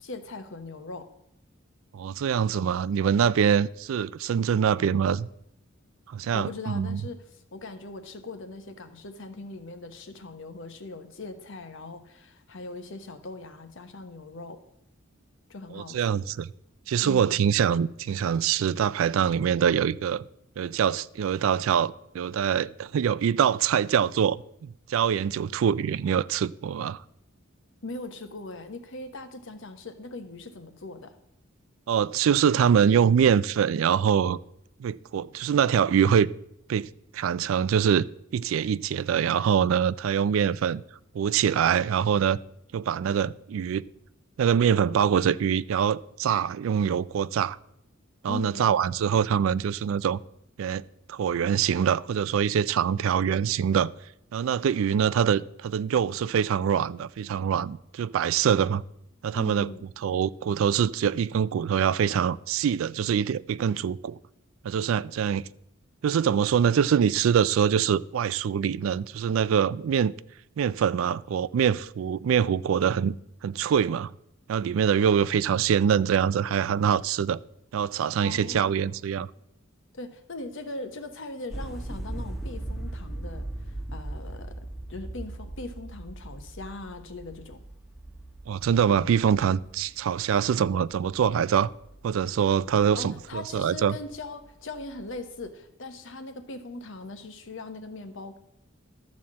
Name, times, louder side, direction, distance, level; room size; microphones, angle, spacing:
voice 1, 0.0-1.1 6.3-14.6 15.5-16.2 17.0-17.4 27.8-31.1 48.3-48.8 59.3-59.8 78.2-78.9 79.9-87.6 92.9-98.4, left 2 dB, 65° left, 1.0 m, -40 dB
voice 2, 1.9-5.3 6.1-7.0 15.7-16.5 16.9-20.3 20.6-27.0 31.9-34.4 34.8-36.3 36.7-38.0 38.3-40.8 41.1-42.4 42.7-43.9 44.4-47.6 48.2-50.2 50.6-50.8 51.1-53.9 54.3-58.8 59.2-59.7 60.0-64.2 64.6-65.4 66.0-70.1 70.6-73.1 73.4-74.1 74.5-77.4 77.7-79.3 88.5-91.7 92.0-94.0, right 8 dB, 70° right, 0.3 m, -24 dB
sound 1, 81.5-92.4 92.7-94.5 94.7-95.5, right 1 dB, ahead, 1.1 m, -39 dB
12.5 x 4.3 x 7.4 m
head